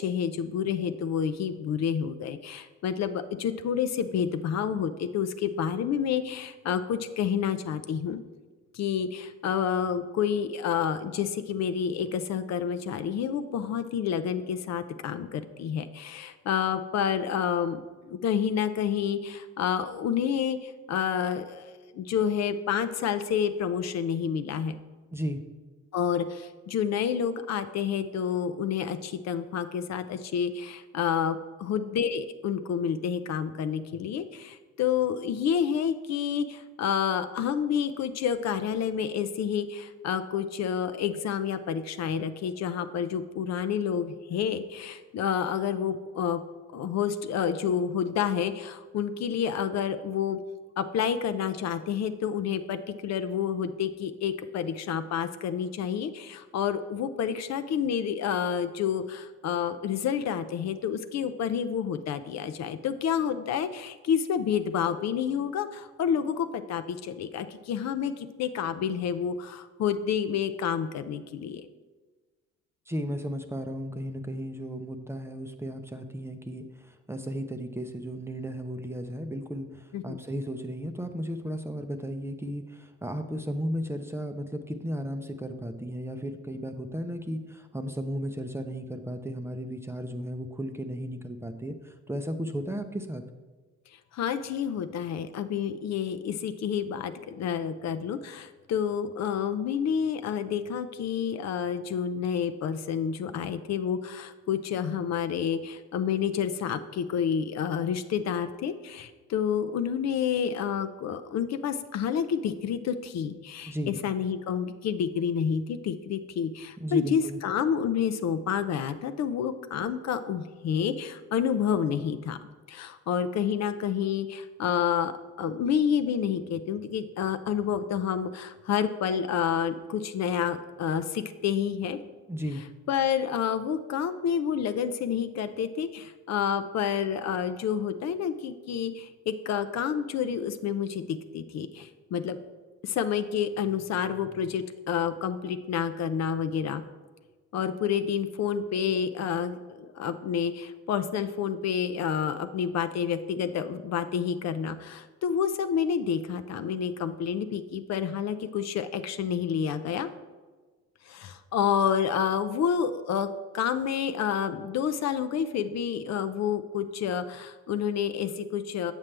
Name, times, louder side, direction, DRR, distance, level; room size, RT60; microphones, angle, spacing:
voice 1, 0.0-8.2 8.7-24.8 25.9-46.4 46.7-50.4 50.8-71.7 79.9-80.2 94.1-122.4 122.7-125.1 125.4-132.0 132.9-142.4 142.8-146.8 147.5-160.1 161.1-163.3 163.5-168.9, left 8 dB, 60° left, 9 dB, 0.5 m, -29 dB
voice 2, 25.1-25.4 72.9-93.2 113.7-114.0 116.8-117.4 132.3-132.6, equal, 10° right, 6 dB, 0.6 m, -35 dB
7.5 x 7.3 x 3.3 m, 1.3 s
cardioid pair, 90°, 30 cm